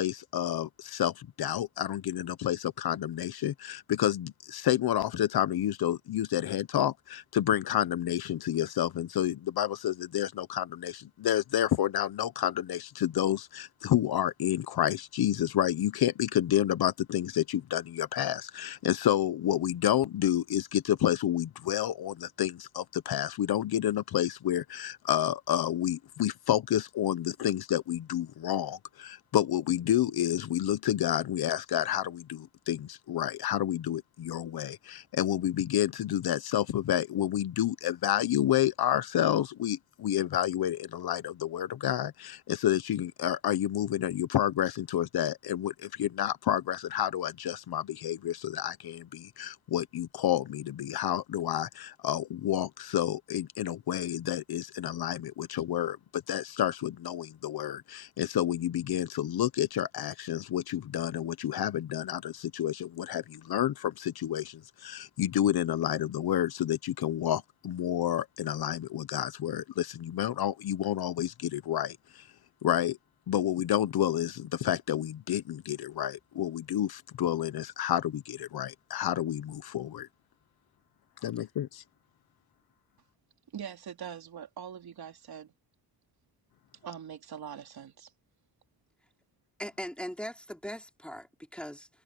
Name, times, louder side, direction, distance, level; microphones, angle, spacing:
voice 1, 0.0-72.3 72.6-73.0 73.3-80.1 81.2-81.8, left 11 dB, 70° left, 0.9 m, -29 dB
voice 2, 83.5-85.5 86.8-88.1, right 8 dB, 70° right, 3.6 m, -42 dB
voice 3, 89.6-91.9, equal, 5° left, 3.7 m, -40 dB
wide cardioid pair, 130°, 38 cm